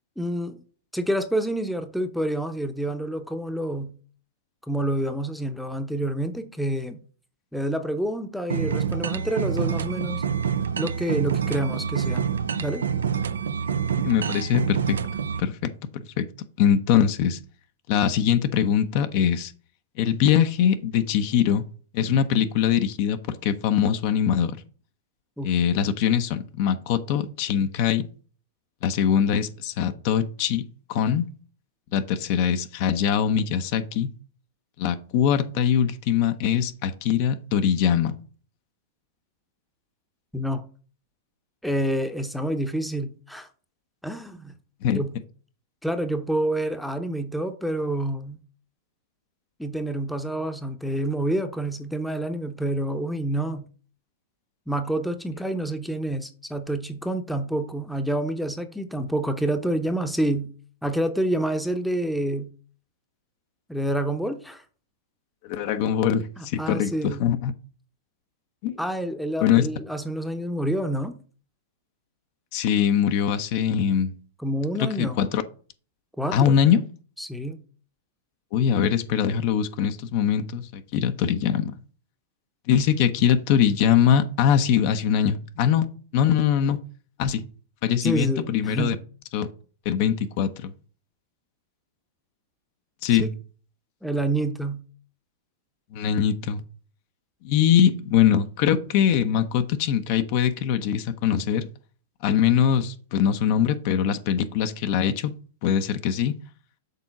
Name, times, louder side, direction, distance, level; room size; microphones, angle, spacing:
voice 1, 0.2-0.6 0.9-3.9 4.7-7.0 7.5-10.2 10.7-12.3 12.6-12.9 25.4-25.5 40.3-40.6 41.6-43.5 44.0-44.5 44.9-45.1 45.8-48.4 49.6-53.7 54.7-60.5 60.8-62.5 63.7-64.6 66.4-67.2 68.8-71.2 74.4-75.2 76.2-76.4 77.2-77.6 88.0-89.0 93.1-93.3 94.0-94.8, right 1 dB, ahead, 0.8 m, -28 dB
sound 1, 8.5-15.4, right 7 dB, 90° right, 0.5 m, -27 dB
voice 2, 14.0-15.0 15.4-16.2 16.6-17.4 17.9-19.5 20.0-21.6 21.9-24.6 25.4-28.1 28.8-30.6 30.9-31.3 31.9-34.1 34.8-38.1 44.8-45.0 65.4-67.5 68.6-68.8 69.4-69.7 72.5-74.1 74.8-75.4 76.3-76.8 78.5-81.8 82.7-85.9 86.1-86.8 87.2-87.4 87.8-89.0 89.3-89.5 89.8-90.7 93.0-93.3 95.9-96.6 97.4-101.7 102.2-105.3 105.6-106.3, left 8 dB, 50° left, 0.7 m, -22 dB
6.7 x 3.7 x 5.9 m
hypercardioid pair, 125°, 0 cm